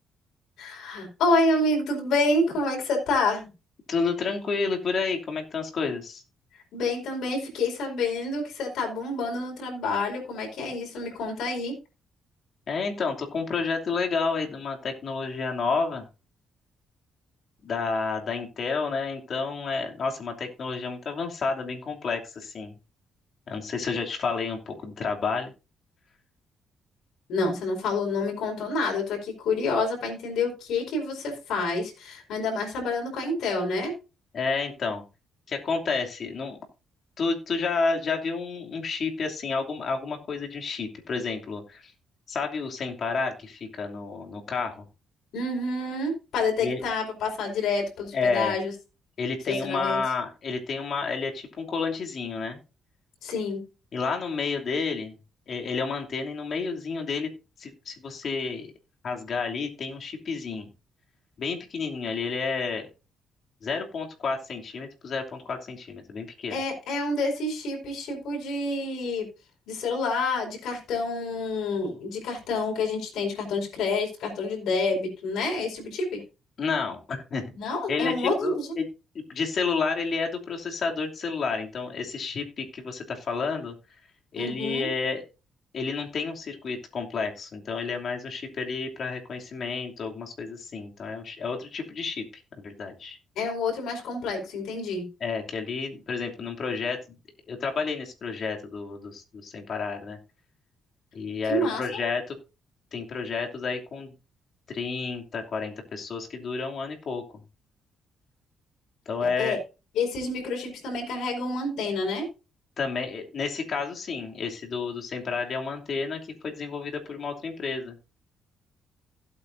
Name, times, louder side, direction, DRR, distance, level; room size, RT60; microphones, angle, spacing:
voice 1, 0.6-3.5 6.7-11.7 27.3-33.9 45.3-48.7 49.5-50.0 53.2-53.6 66.5-69.3 69.7-76.2 77.5-78.7 84.3-84.9 93.4-95.1 101.5-101.8 109.2-109.6 109.9-112.3, left 3 dB, 80° left, 0 dB, 4.9 m, -28 dB
voice 2, 3.9-6.2 12.7-16.1 17.6-22.7 23.5-25.5 34.3-35.0 35.5-36.6 37.2-41.9 42.3-44.8 46.6-46.8 48.1-48.6 49.2-52.6 53.9-55.1 55.5-57.3 57.6-58.7 59.0-60.7 61.4-62.9 63.6-66.6 76.6-77.4 77.9-78.9 79.1-83.7 84.3-85.2 85.7-93.2 95.2-97.0 97.5-100.2 101.1-102.4 102.9-104.1 104.7-107.2 109.1-109.6 112.8-118.0, left 4 dB, 55° left, 2 dB, 2.8 m, -30 dB
16.0 x 8.5 x 2.7 m, 0.30 s
cardioid pair, 90°, 0 cm